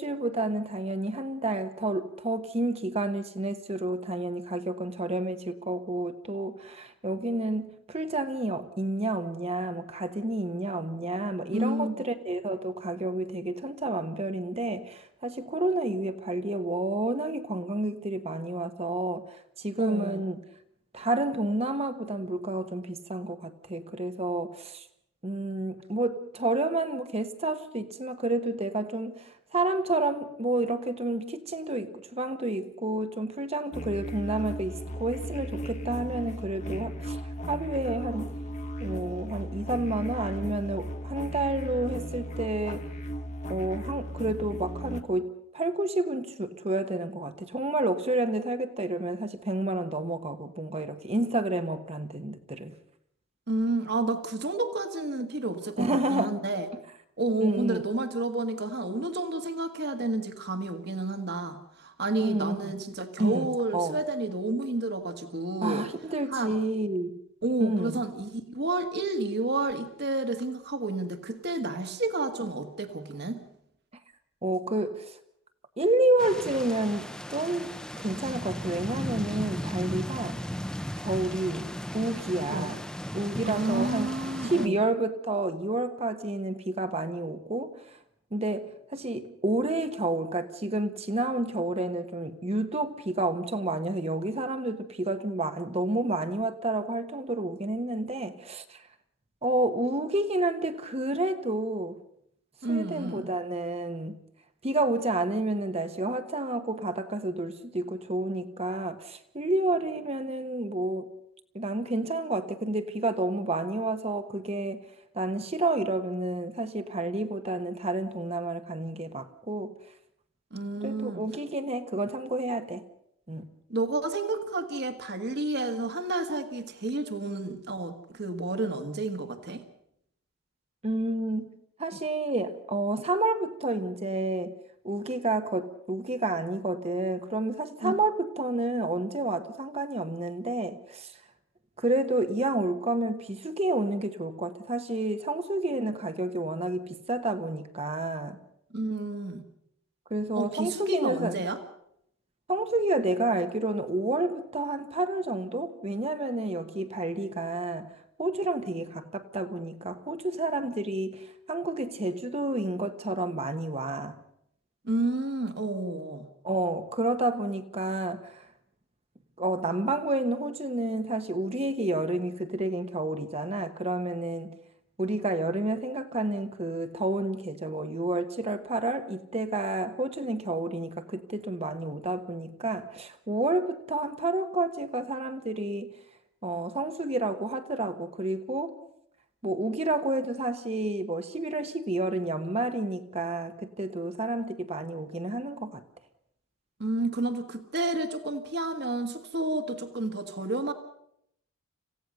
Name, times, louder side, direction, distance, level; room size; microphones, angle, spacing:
voice 1, 0.0-20.4 20.9-24.9 25.2-37.2 37.5-38.3 38.8-42.9 43.5-52.7 55.8-56.4 57.4-57.8 62.2-62.7 63.2-63.5 63.7-64.0 65.6-67.2 67.6-68.0 74.4-75.2 75.8-80.4 81.0-81.7 81.9-82.8 83.1-84.1 84.4-88.0 88.3-98.9 99.4-102.0 102.7-104.2 104.6-111.1 111.5-114.8 115.1-119.8 120.8-122.8 123.3-123.5 130.8-131.5 131.8-134.5 134.8-141.1 141.8-148.4 150.1-151.3 152.5-157.9 158.2-164.1 166.4-168.5 169.4-174.5 175.0-185.9 186.4-188.8 189.4-195.8, right 2 dB, 30° right, 1.1 m, -30 dB
voice 2, 11.5-12.0 19.8-20.2 53.5-56.7 57.2-65.8 66.3-66.5 67.4-73.4 82.5-82.7 83.4-84.8 102.6-103.3 120.5-121.2 123.7-129.6 137.8-137.9 148.7-149.4 150.3-151.6 164.8-166.3 196.8-200.7, right 2 dB, 50° right, 1.7 m, -30 dB
sound 1, 33.7-45.0, equal, 35° left, 1.3 m, -36 dB
sound 2, 76.2-84.7, equal, 5° left, 0.8 m, -36 dB
26.5 x 16.0 x 6.5 m
head